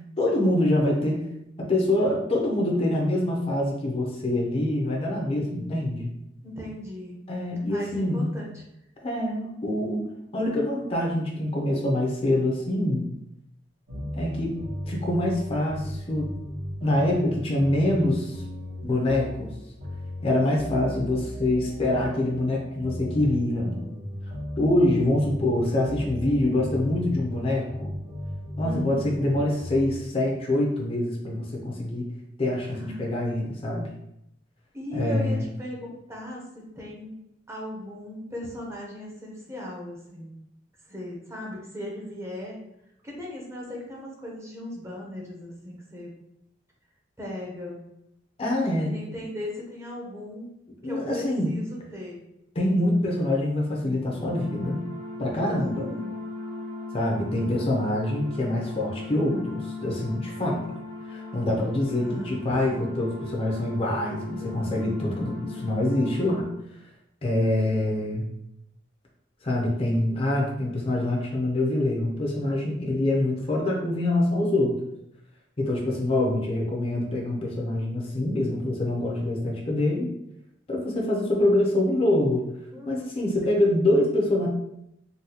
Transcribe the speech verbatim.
Todo mundo já vai ter. A pessoa, todo mundo tem a mesma fase que você ali, vai dar na mesma, entende? Entendi. É, e Ah, isso é assim, importante. é, o, a única vantagem de quem começou mais cedo, assim, é que ficou mais fácil. Na época que tinha menos bonecos, era mais fácil você esperar aquele boneco que você queria. Hoje, vamos supor, você assiste um vídeo e gosta muito de um boneco, nossa, pode ser que demore seis, sete, oito meses para você conseguir ter a chance de pegar ele, sabe? E eu ia te É, perguntar se tem algum personagem essencial, assim, que você sabe que se ele vier. Porque tem isso, né? Eu sei que tem umas coisas de uns banners, assim, que você pega. ah, Queria é. entender se tem algum que eu Assim, preciso ter. tem muito personagem que vai facilitar a sua vida. Pra caramba. Sabe? Tem personagem que é mais forte que outros, assim, de fato. Não dá pra dizer que, tipo, ai, todos os personagens são iguais, você consegue tudo. Isso não existe lá. É, sabe, tem, ah, tem um personagem lá que chama Neuvilei. Um personagem, ele é muito fora da curva em relação aos outros. Então, tipo assim, ó, eu te recomendo pegar um personagem assim, mesmo que você não goste da estética dele, pra você fazer sua progressão no jogo. Mas assim, você pega dois personagens.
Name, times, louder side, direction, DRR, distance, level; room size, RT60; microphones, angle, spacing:
voice 1, 0.2-1.2 1.6-6.1 7.3-8.4 9.0-10.1 10.3-13.1 14.1-14.5 14.9-16.3 16.8-18.4 18.8-19.5 20.2-23.8 24.6-27.9 28.6-32.1 32.4-33.9 34.9-35.5 48.4-48.9 50.8-51.5 52.6-54.9 55.2-55.8 56.9-60.7 61.1-66.5 67.2-68.3 69.4-74.8 75.6-80.1 80.7-82.5 82.9-84.5, left 1 dB, 30° left, -2 dB, 0.5 m, -25 dB
voice 2, 6.4-7.2 7.7-8.6 20.4-20.9 28.6-29.4 32.7-33.8 34.7-37.2 37.5-40.3 40.9-42.6 43.0-46.1 47.2-47.8 48.8-50.5 50.8-52.2 55.6-56.2 62.0-62.9 82.7-83.1 83.6-83.7, left 1 dB, 15° right, -3 dB, 0.6 m, -38 dB
sound 1, 13.9-30.0, left 1 dB, 80° right, 1.2 m, -36 dB
sound 2, 54.1-66.4, left 3 dB, 55° right, 1.4 m, -38 dB
3.8 x 2.2 x 2.7 m, 0.81 s
head